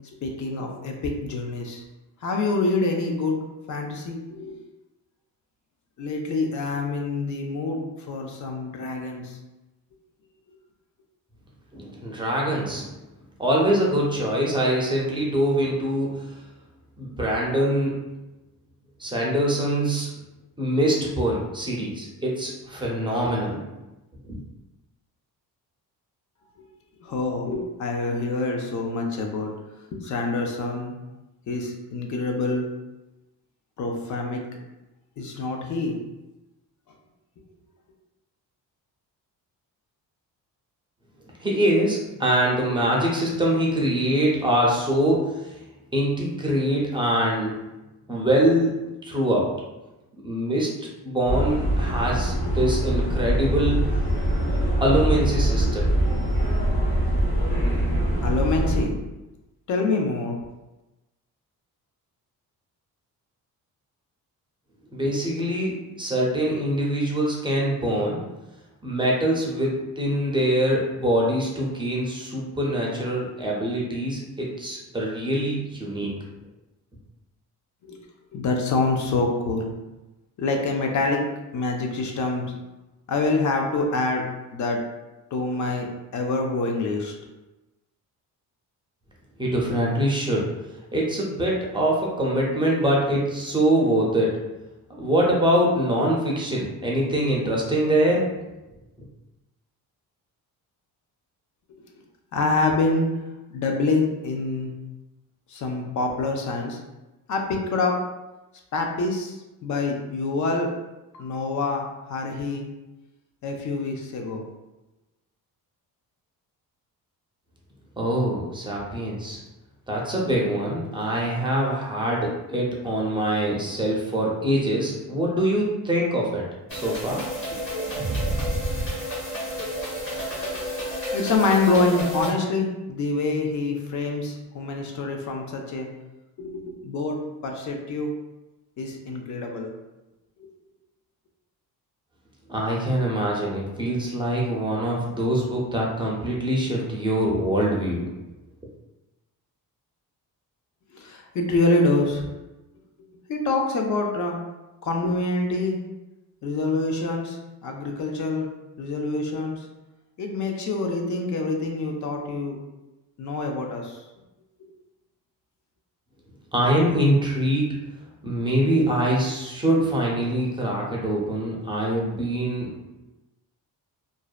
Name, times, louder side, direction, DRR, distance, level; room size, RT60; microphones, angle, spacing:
voice 1, 0.2-1.8 2.2-3.4 3.7-4.6 6.0-7.8 8.1-9.4 27.0-29.5 29.9-30.9 31.5-32.7 33.8-34.4 35.2-36.0 58.2-59.0 59.7-60.4 77.8-78.0 78.3-79.7 80.4-81.2 81.5-82.6 83.1-84.2 84.5-84.8 85.3-85.9 86.1-87.1 102.3-103.1 103.5-104.7 105.5-106.8 107.3-108.0 108.7-109.4 109.6-110.7 111.1-112.7 113.4-114.4 130.3-135.9 136.4-138.1 138.8-139.7 140.4-140.5 150.9-152.3 153.3-154.4 154.8-155.8 156.4-158.5 158.8-159.6 160.2-162.6 163.2-164.0, left 3 dB, 50° left, 2 dB, 0.5 m, -26 dB
voice 2, 11.7-12.9 13.4-16.4 17.0-18.1 19.0-20.1 20.6-23.6 24.2-24.4 41.4-45.6 45.9-47.6 48.1-48.8 49.0-49.6 50.2-53.9 54.8-56.1 64.9-68.2 68.8-76.1 89.4-90.5 90.9-94.4 94.9-98.3 118.0-119.4 119.9-126.4 126.7-127.2 142.5-148.0 166.5-167.7 168.2-172.7, right 1 dB, 15° right, -3 dB, 0.5 m, -24 dB
sound 1, 51.2-58.8, right 1 dB, 70° left, 1.0 m, -23 dB
sound 2, 126.7-132.3, equal, 35° left, 1.0 m, -30 dB
2.6 x 2.1 x 2.3 m, 1.0 s
cardioid pair, 110°, 38 cm